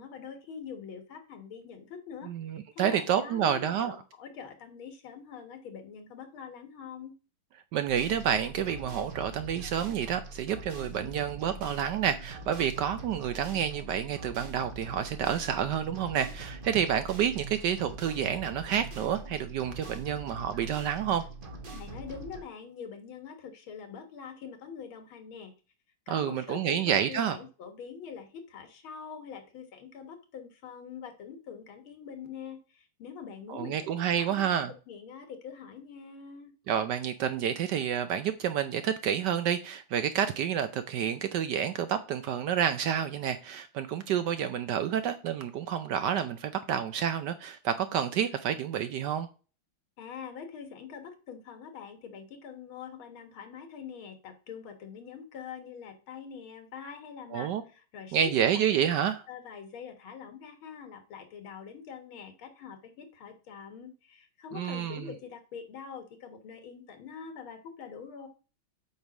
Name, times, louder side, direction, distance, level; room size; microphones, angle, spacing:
voice 1, 0.0-7.1 21.7-25.5 26.1-33.9 34.2-34.5 34.9-36.5 50.0-58.6 59.3-68.3, left 6 dB, 80° left, 2.2 m, -44 dB
voice 2, 2.2-4.0 7.7-21.2 26.1-27.4 33.5-34.7 36.7-49.3 57.3-57.6 58.1-59.2 64.5-65.1, right 9 dB, 70° right, 1.0 m, -29 dB
sound 1, 7.9-22.4, right 3 dB, 35° right, 0.9 m, -43 dB
8.0 x 3.4 x 6.0 m
omnidirectional pair, 2.2 m